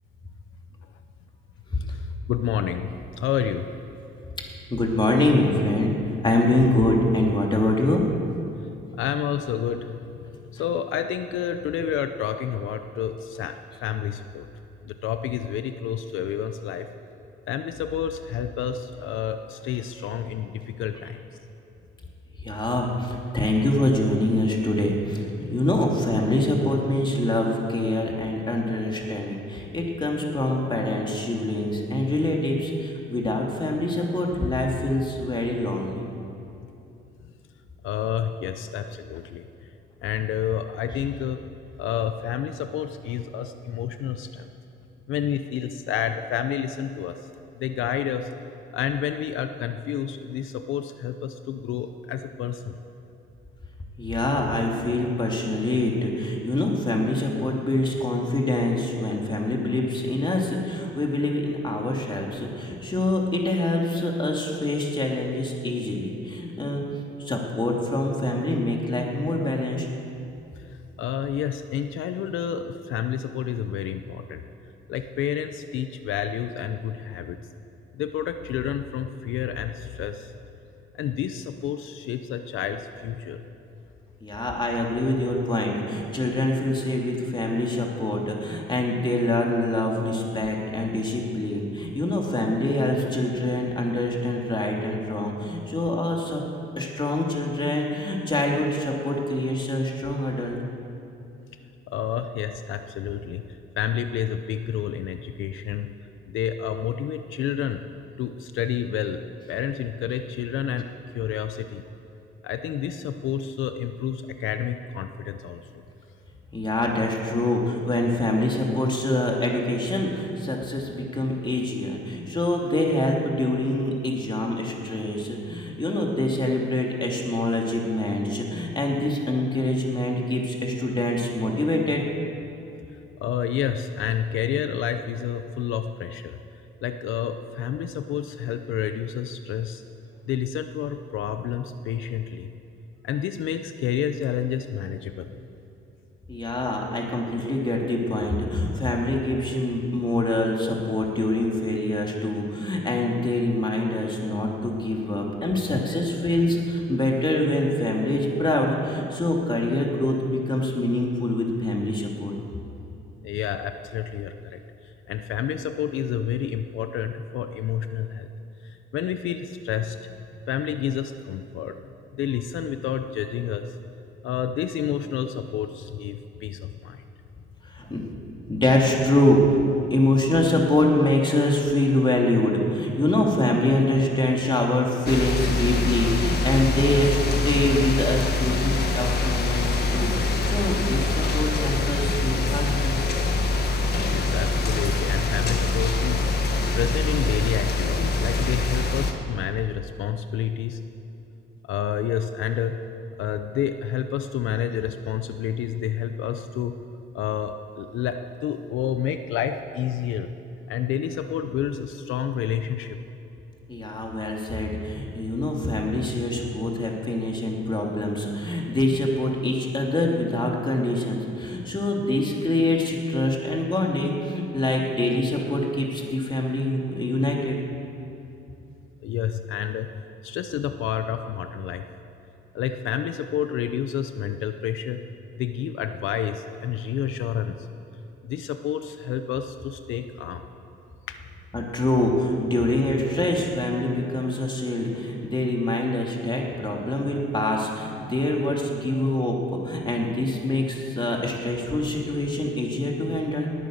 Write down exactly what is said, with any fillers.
Good morning. How are you? Good morning, my friend. I am doing good. And what about you? I am also good. So, I think uh, today we are talking about uh, sa- family support. The topic is very close to everyone's life. Family supports help us uh, stay strong in difficult times. Yeah, thank you for joining us today. You know, family support means love, care, and understanding. It comes from parents, siblings, and relatives. Without family support, life feels very lonely. Uh, yes, absolutely. And uh, I think uh, uh, family supports gives us emotional strength. When we feel sad, family listen to us. They guide us, and when we are confused, these supports help us to grow as a person. Yeah, I feel personally it. You know, family support builds confidence. When family believes in us, we believe in ourselves. So it helps us face challenges easily. Uh, Support from family make life more balanced. Uh, yes, in childhood, uh, family support is very important. Like parents teach values and good habits. They protect children from fear and stress, and this support shapes a child's future. Yeah, I agree with your point. Children feel safe with family support and they learn love, respect, and discipline. You know, family helps children understand right and wrong. So, a, su- a strong children childhood support creates a strong adult. Uh, yes, absolutely. Family plays a big role in education. They uh, motivate children to study well. Parents encourage children and curiosity. I think this supports uh, improves academic confidence also. Yeah, that's true. When family supports uh, education, success become easier. So they help during exam stress. You know, they celebrate a small achievements, and this encouragement keeps students motivated. Uh, yes, and career life is uh, full of pressure. Like uh, family supports help reduce our stress. They listen to our problems patiently, and this makes career challenges manageable. Yeah, I completely get the point. Family gives you moral support during failures too, and they remind us not to give up. And success feels better when family is proud, so career growth becomes meaningful with family support. Yeah, absolutely, you're correct. And family support is a very important for emotional health. When we feel stressed, family gives us comfort. They listen without judging us. Uh, these emotional supports give peace of mind. That's true. Emotional support makes us feel valued. You know, family understands our feelings deeply and they stay with us during tough moments too. So, this support helps us stay confident. Yes, absolutely. And family support is present in daily activities. Like they help us manage responsibilities. Uh, yes, and uh, uh, they help us to manage responsibilities. They help us to uh, la- to uh, make life easier. And daily support builds a strong relationship. Yeah, well said. You know, family shares both happiness and problems. They support each other without conditions. So, this creates trust and bonding. Like daily support keeps the family united. Yes, and uh, stress is the part of modern life. Like family support reduces mental pressure. They give advice and reassurance. These supports help us to stay calm. Uh, true, during a stress, family becomes a shield. They remind us that problem will pass. Their words give hope, and this makes the stressful situation easier to handle.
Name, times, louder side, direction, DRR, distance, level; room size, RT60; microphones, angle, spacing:
voice 1, 2.3-3.7 9.0-10.0 10.5-14.5 14.8-16.9 17.5-21.2 37.8-39.7 40.0-41.4 41.8-44.5 45.1-47.2 47.6-48.3 48.7-52.8 70.6-70.7 71.0-74.4 74.9-77.4 77.9-80.3 81.0-83.4 101.9-103.4 103.8-105.9 106.3-107.8 108.2-111.8 112.4-115.8 133.2-136.4 136.8-139.8 140.3-142.5 143.0-145.3 163.2-168.3 168.6-170.0 170.5-171.8 172.1-173.8 174.2-177.0 194.1-200.8 201.6-202.8 203.2-206.8 207.1-210.3 210.7-213.0 229.0-231.8 232.5-235.0 235.4-237.5 238.2-240.4 241.1-241.2, left 9 dB, 80° left, 9 dB, 0.6 m, -29 dB
voice 2, 4.7-5.9 6.2-8.0 22.4-36.1 54.0-66.8 67.2-69.9 84.2-96.4 96.8-100.6 116.5-132.1 146.3-162.3 177.6-178.0 178.5-179.6 179.9-193.0 213.7-227.6 241.5-249.3 249.6-253.5, left 1 dB, 25° left, 0 dB, 2.8 m, -25 dB
sound 1, 185.1-199.1, left 3 dB, 55° left, 1.6 m, -24 dB
19.5 x 9.2 x 6.5 m, 2.7 s
cardioid pair, 90°, 20 cm